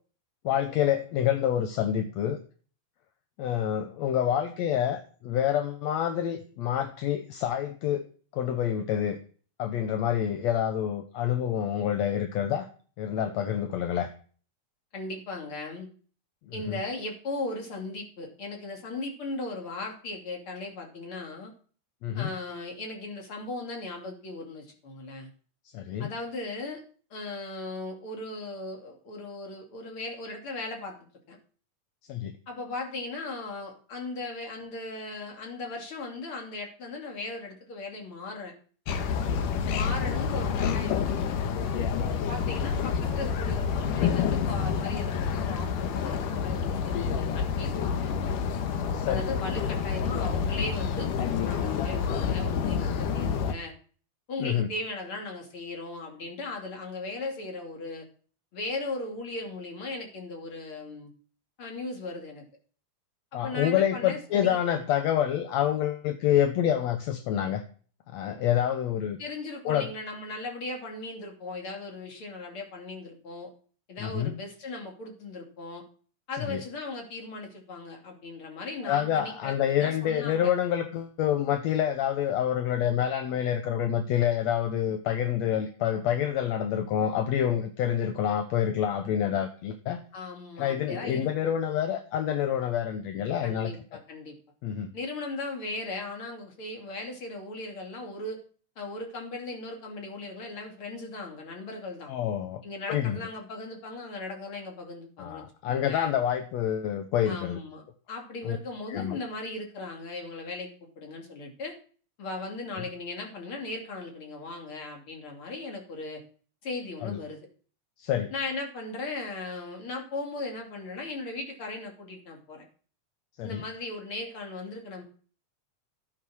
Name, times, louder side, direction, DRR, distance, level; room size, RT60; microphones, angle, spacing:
voice 1, 0.5-2.4 3.4-8.0 8.3-9.2 9.6-12.7 13.0-14.1 16.7-16.8 22.0-22.3 25.7-26.1 32.1-32.3 48.9-49.3 54.4-54.7 63.3-67.6 68.1-69.2 69.7-69.9 74.0-74.3 76.5-76.6 78.8-90.0 90.6-93.7 94.6-94.9 102.1-102.6 102.9-103.2 105.2-107.6 108.4-108.6 108.9-109.2 117.0-117.2 118.0-118.3 123.4-123.6, left 10 dB, 65° left, 7 dB, 2.0 m, -27 dB
voice 2, 14.9-15.9 16.5-21.5 22.1-25.3 26.0-26.8 27.1-31.0 31.3-31.4 32.5-38.5 39.7-41.2 42.2-48.2 49.1-53.7 54.3-58.1 58.5-61.1 61.6-62.4 63.3-64.6 69.2-73.5 73.9-75.8 76.3-80.5 90.1-91.5 93.4-94.4 94.9-98.4 98.8-102.1 102.6-106.1 107.3-107.8 108.1-110.7 111.0-111.8 112.2-116.2 116.6-117.5 118.3-122.6 123.4-125.0, left 2 dB, 40° left, 2 dB, 3.5 m, -37 dB
sound 1, 38.9-53.5, left 6 dB, 85° left, 2.8 m, -28 dB
14.0 x 8.4 x 6.3 m, 0.42 s
omnidirectional pair, 3.7 m